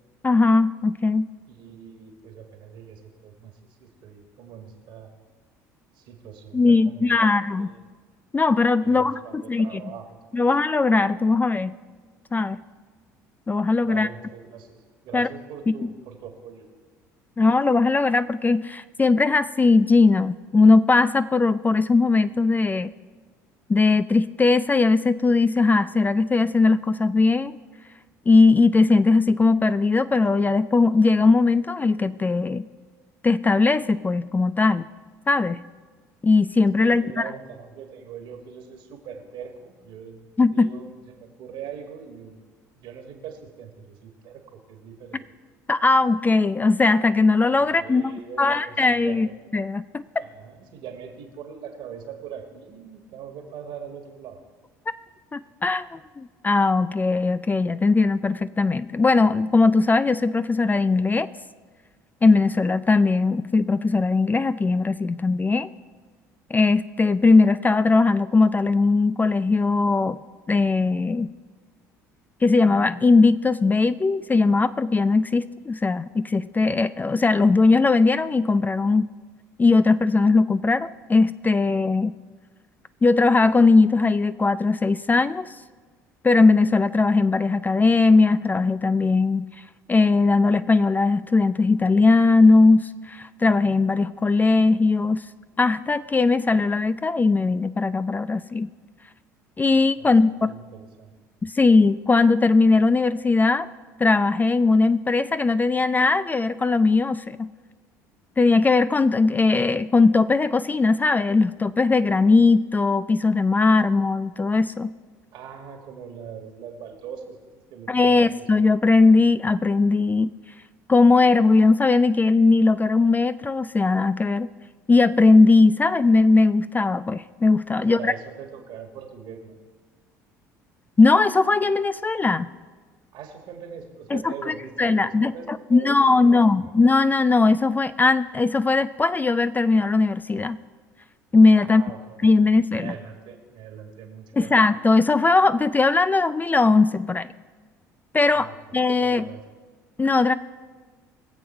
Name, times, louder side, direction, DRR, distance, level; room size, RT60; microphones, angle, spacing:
voice 1, 0.2-1.3 6.5-7.7 8.3-9.7 10.3-11.7 12.3-12.6 13.5-14.1 15.1-15.3 17.4-22.9 23.7-27.5 28.3-32.6 33.2-34.8 35.3-35.6 36.2-37.2 40.4-40.7 45.7-48.1 48.4-49.3 49.5-50.0 55.3-61.3 62.2-65.7 66.5-70.2 70.5-71.3 72.4-79.1 79.6-82.1 83.0-85.5 86.2-89.5 89.9-95.2 95.6-98.7 99.6-100.5 101.4-103.7 104.0-107.5 108.4-114.9 117.9-120.3 120.9-124.5 124.9-128.1 131.0-132.5 134.1-140.6 141.3-141.8 142.2-142.9 144.4-147.3 148.1-149.3 150.0-150.3, left 3 dB, 20° left, 14 dB, 0.4 m, -19 dB
voice 2, 1.5-3.5 3.8-5.1 5.9-7.8 8.8-10.5 13.8-16.7 36.8-42.4 42.7-45.2 47.5-49.3 50.2-54.4 100.0-100.2 100.4-101.1 115.3-117.4 117.7-118.6 127.8-129.6 133.1-136.7 141.6-144.7 148.3-149.4, right 7 dB, 60° right, 4 dB, 2.0 m, -41 dB
21.5 x 7.7 x 4.5 m, 1.4 s
hypercardioid pair, 60°, 9 cm